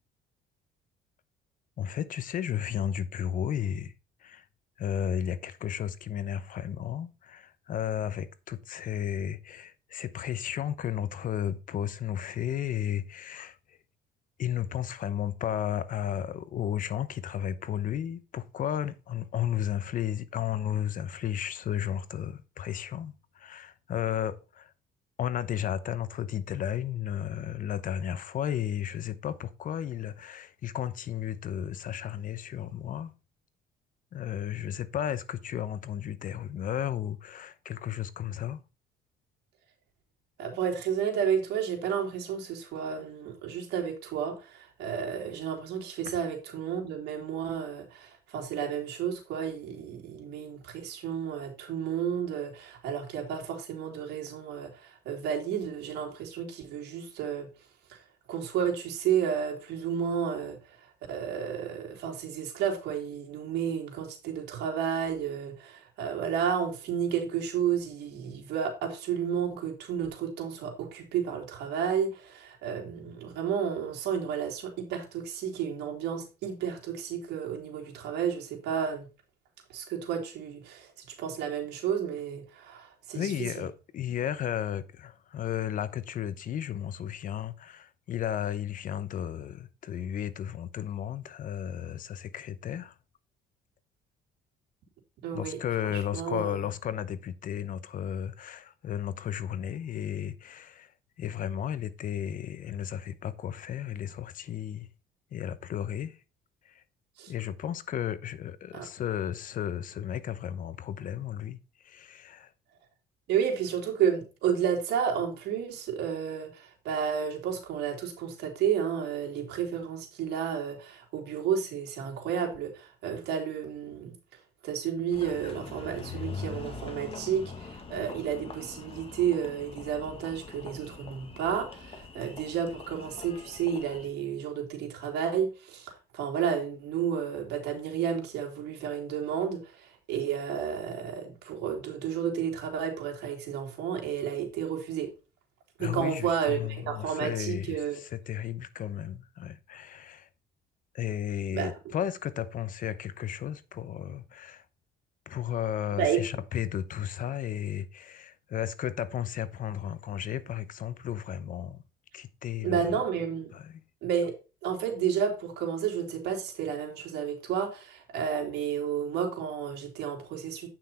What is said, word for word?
En fait, tu sais, je viens du bureau et euh, il y a quelque chose qui m'énerve vraiment, euh, avec toutes ces, ces pressions que notre boss nous fait et il ne pense vraiment pas à- aux gens qui travaillent pour lui. Pourquoi on, on nous inflige, on nous inflige ce genre de pression? Euh, on a déjà atteint notre deadline euh, la dernière fois et je ne sais pas pourquoi il, il continue de s'acharner sur moi. Euh, je sais pas, est-ce que tu as entendu des rumeurs ou quelque chose comme ça? Bah, pour être très honnête avec toi, j'ai pas l'impression que ce soit hum, juste avec toi. Euh, j'ai l'impression qu'il fait ça avec tout le monde, même moi. euh, Enfin, c'est la même chose, quoi. Il, il met une pression à tout le monde, euh, alors qu'il n'y a pas forcément de raison euh, euh, valide. J'ai l'impression qu'il veut juste euh, qu'on soit, tu sais, euh, plus ou moins, euh, euh, enfin, ses esclaves, quoi. Il nous met une quantité de travail, euh, euh, voilà, on finit quelque chose, il, il veut absolument que tout notre temps soit occupé par le travail. Euh, Vraiment, on sent une relation hyper toxique et une ambiance hyper toxique euh, au niveau du travail. Je sais pas ce que toi, tu, si tu penses la même chose, mais c'est Oui, difficile. euh, hier, euh, euh, là que tu le dis, je m'en souviens, il a, il vient de, de huer devant tout le monde, euh, sa secrétaire. Lorsque, Oui, lorsque, franchement. euh, lorsqu'on a débuté notre, euh, notre journée et, et vraiment, elle était, elle ne savait pas quoi faire, elle est sortie et elle a pleuré. Et je pense que je- ah. ce, ce, ce mec a vraiment un problème en lui. Et oui, et puis surtout que au-delà de ça, en plus, euh, bah, je pense qu'on l'a tous constaté, hein, euh, les préférences qu'il a euh, au bureau, c'est c'est incroyable. Euh, t'as le, t'as celui, euh, l'informa- celui qui est en informatique, euh, il a des possibilités euh, et des avantages que les autres n'ont pas. Euh, déjà, pour commencer, tu sais, il a les jours de télétravail. Enfin voilà, nous, euh, bah, t'as Myriam qui a voulu faire une demande et euh, pour euh, deux, deux jours de télétravail pour être avec ses enfants et elle a été refusée. Mais Ah quand oui, on voit euh, le mec justement, informatique, c'est, euh, c'est terrible quand même. Ouais. Et bah, toi, est-ce que tu as pensé à quelque chose pour, euh, pour euh, bah, éc- s'échapper de tout ça? Et euh, est-ce que tu as pensé à prendre un congé, par exemple, ou vraiment quitter bah le... non, mais, Ouais. mais en fait déjà pour commencer, je ne sais pas si c'était la même chose avec toi, euh, mais euh, moi quand j'étais en processus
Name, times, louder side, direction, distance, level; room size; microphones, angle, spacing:
voice 1, 1.8-3.9 4.2-4.4 4.8-13.8 14.4-24.7 25.2-33.1 34.1-38.6 46.0-46.1 83.1-92.9 95.3-100.9 101.2-104.9 105.3-106.2 106.6-106.8 107.3-111.6 111.8-112.5 145.8-150.3 150.9-154.6 155.3-161.8 162.1-163.0 163.5-163.8, left 10 dB, 55° left, 0.9 m, -34 dB
voice 2, 40.4-57.5 57.9-58.0 58.3-79.1 79.7-83.5 95.2-95.6 95.8-96.6 107.2-107.3 108.7-108.9 113.3-124.2 124.6-145.1 145.8-148.0 151.5-151.7 156.0-156.2 162.6-163.5 164.0-164.3 164.6-170.7, right 8 dB, 80° right, 3.1 m, -31 dB
Engine, 125.1-134.1, left 5 dB, 35° left, 1.8 m, -43 dB
9.1 x 5.9 x 4.3 m
cardioid pair, 110°, 17 cm